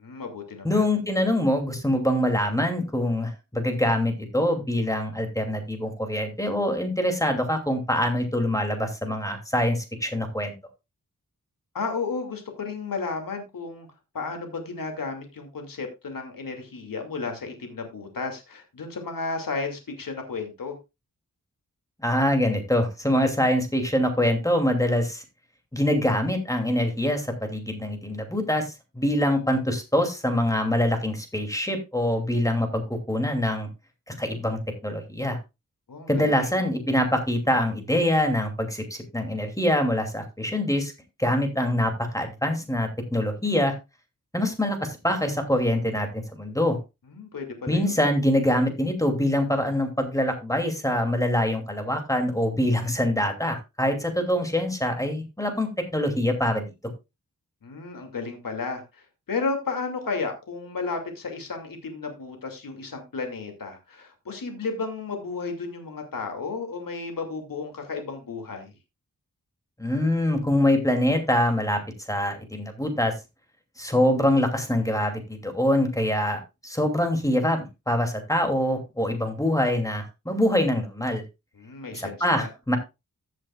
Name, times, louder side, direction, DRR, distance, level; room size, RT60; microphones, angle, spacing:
voice 1, 0.0-0.9 11.7-13.9 14.1-20.8 35.9-36.6 47.1-48.0 57.6-68.7 81.6-82.5, left 4 dB, 80° left, 4 dB, 2.6 m, -33 dB
voice 2, 0.6-10.5 22.0-25.2 25.7-32.8 33.1-33.7 34.1-35.4 36.1-40.9 41.2-43.7 44.3-46.8 47.7-56.7 69.8-71.8 72.1-73.1 73.8-81.2 81.9-82.8, left 1 dB, 10° left, 5 dB, 2.8 m, -24 dB
15.0 x 7.7 x 2.4 m, 0.24 s
wide cardioid pair, 85°, 33 cm